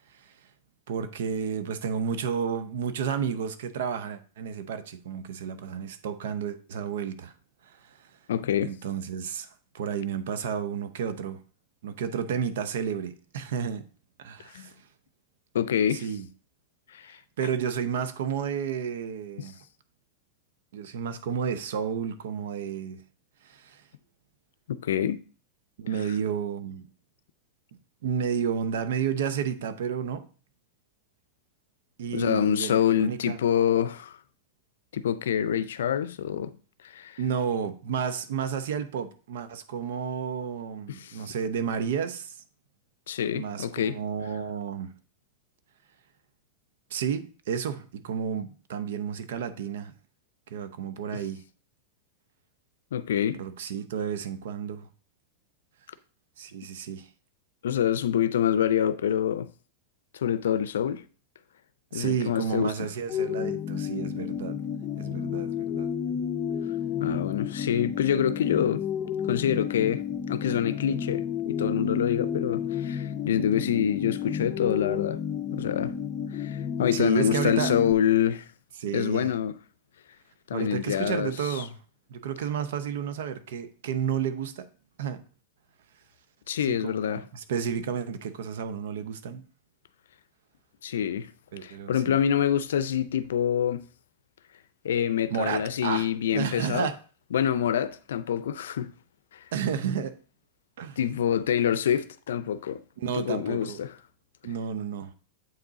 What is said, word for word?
porque pues tengo mucho, muchos amigos que trabajan en ese parche, como que se la pasan es tocando esa vuelta. Ok. Entonces, por ahí me han pasado uno que otro, uno que otro temita célebre. Ok. Sí, pero yo soy más como de, yo soy más como de soul, como de Ok. medio, medio onda, medio yacerita, pero no. O sea, un Y soul electrónica, tipo, tipo que Ray Charles o... no, más, más hacia el pop, más como, no sé, de Marías, Sí, más ok. como, sí, eso, y como también música latina, que va como por ahí, Ok. rockcito de vez en cuando, sí, sí, sí. O sea, es un poquito más variado, pero sobre todo el soul es el que Sí, más te como más gusta. hacia ese ladito, sí, es verdad, es verdad, es verdad. Ah, bueno, sí, pues yo creo que yo considero que, aunque suene cliché y todo el mundo lo diga, pero yo siento que sí, yo escucho de todo, la verdad. O sea, a mí también Sí, me es que gusta el ahorita, soul, es sí, bueno, ahorita hay también que escuchar de todo. jazz. Yo creo que es más fácil uno saber qué, qué no le gusta. Sí, Sí, es como verdad. específicamente qué cosas a uno no le gustan. Sí. Pero Por ejemplo, a mí sí. no me gusta así tipo eh, metal Morat. así Ah. bien pesado. Bueno, Morat tampoco. Tipo Taylor Swift tampoco. No, Tampoco me gusta. tampoco. No, no, no.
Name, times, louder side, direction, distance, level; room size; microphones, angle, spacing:
voice 1, 0.9-7.3 7.6-8.1 8.6-9.5 9.7-11.4 11.8-13.9 14.2-14.7 15.9-16.3 17.4-19.6 20.7-23.0 23.4-23.8 25.8-26.9 28.0-30.2 32.0-33.4 37.2-42.4 43.3-44.9 46.9-49.9 50.5-51.4 53.4-54.9 56.4-57.1 61.9-64.6 65.0-65.9 76.9-77.8 78.8-79.3 80.5-81.7 82.1-84.7 85.0-85.2 86.7-89.4 91.5-92.2 95.3-97.0 99.5-100.2 100.8-101.0 103.0-103.8 104.4-105.1, right 7 dB, 75° right, 0.7 m, -31 dB
voice 2, 8.3-8.7 14.5-14.7 15.5-16.0 16.9-17.2 19.4-19.5 24.7-25.2 32.1-34.2 34.9-36.5 36.8-37.2 40.9-41.2 43.1-44.0 52.9-53.4 57.6-59.5 60.1-61.0 61.9-62.9 67.0-68.8 69.2-75.2 75.5-75.9 76.3-78.5 78.9-79.5 80.5-81.6 86.5-87.2 90.8-91.3 91.6-93.8 94.8-96.9 97.3-98.9 101.0-102.8 103.1-103.9, left 9 dB, 85° left, 0.5 m, -26 dB
sound 1, 63.1-77.9, left 8 dB, 35° left, 0.6 m, -31 dB
8.1 x 3.6 x 4.1 m
hypercardioid pair, 120°, 0 cm